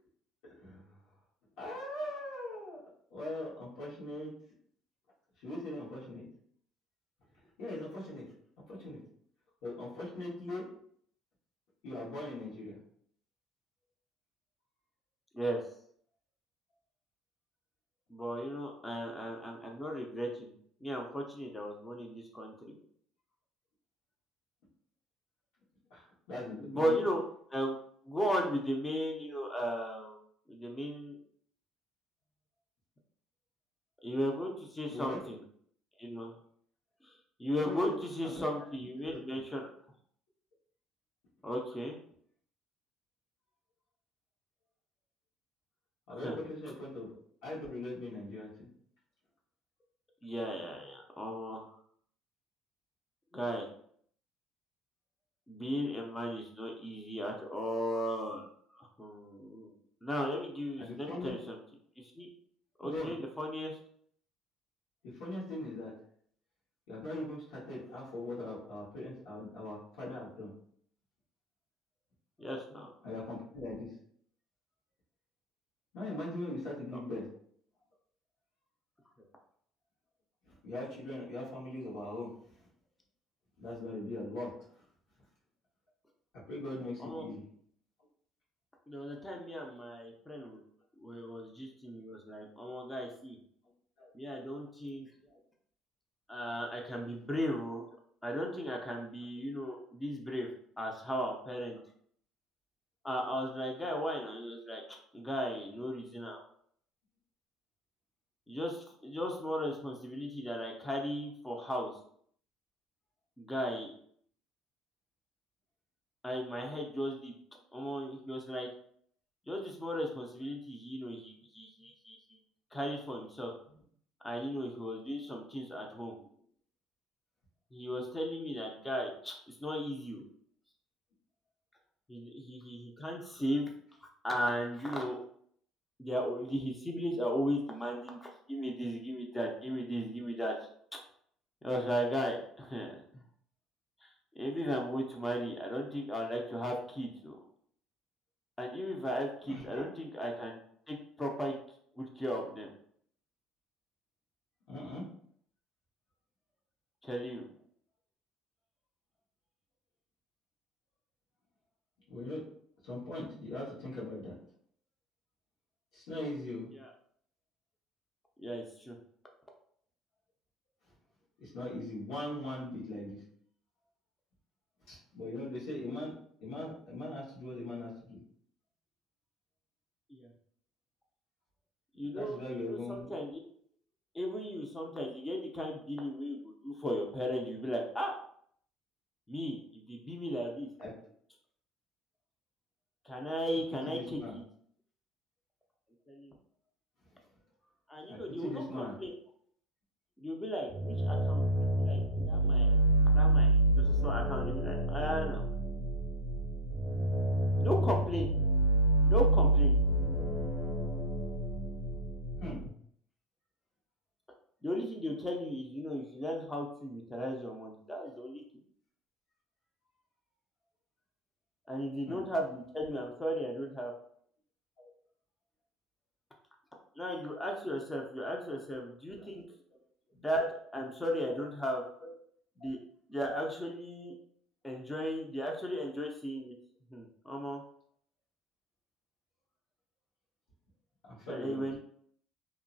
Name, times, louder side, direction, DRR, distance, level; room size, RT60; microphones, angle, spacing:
voice 1, 0.5-0.8 1.6-2.8 3.1-4.3 5.4-6.2 7.6-8.2 8.7-9.0 9.6-10.7 11.8-12.7 25.9-26.9 34.9-35.2 37.6-38.0 38.2-38.4 38.8-39.4 46.1-47.1 47.4-48.7 60.8-61.3 62.8-63.1 65.2-65.9 66.9-70.5 73.0-73.9 75.9-77.2 80.6-82.3 83.6-84.5 86.5-87.4 94.0-94.1 95.2-95.4 149.5-149.9 154.7-155.0 162.1-162.4 162.8-164.3 165.9-166.7 171.4-173.2 174.9-176.1 176.4-178.2 182.1-183.1 190.8-190.9 193.8-194.4 198.1-198.9 212.4-212.6 222.1-222.2 228.6-228.7 229.2-229.3 231.2-231.4 232.0-232.1 241.0-241.6, left 1 dB, 85° left, -7 dB, 1.5 m, -41 dB
voice 2, 18.1-20.5 20.8-22.8 26.6-27.2 27.5-27.8 28.1-30.2 30.5-31.2 34.0-35.4 36.0-36.4 37.0-39.7 41.4-42.0 46.1-46.4 50.2-51.7 53.3-53.7 55.5-59.7 60.0-61.6 62.0-62.3 62.8-63.8 72.4-72.9 87.0-87.2 88.9-90.6 91.0-93.4 94.1-95.1 96.3-97.8 98.2-100.5 100.8-101.8 103.0-104.8 105.1-106.4 108.5-111.9 113.4-113.9 116.2-117.3 117.7-118.7 119.5-122.4 122.7-123.5 124.2-126.1 127.7-130.2 132.1-133.7 134.2-135.2 136.0-141.0 141.6-143.2 144.0-144.1 144.4-147.4 148.6-150.6 150.9-151.6 152.0-152.7 157.0-157.5 166.7-166.9 168.4-169.0 180.1-180.3 182.0-183.4 184.1-188.2 189.3-190.7 193.0-194.4 196.1-196.3 197.9-199.1 200.2-201.5 201.8-202.8 203.1-205.4 207.6-208.3 209.1-209.7 214.6-218.4 221.7-223.9 227.0-229.4 230.2-231.8 232.6-232.8 233.1-234.1 234.6-236.5 236.9-237.6 241.3-241.8, equal, 10° left, 1 dB, 0.5 m, -36 dB
sound 1, 200.7-212.7, right 1 dB, 35° right, 0.7 m, -28 dB
2.9 x 2.1 x 2.6 m, 0.62 s
cardioid pair, 105°, 0 cm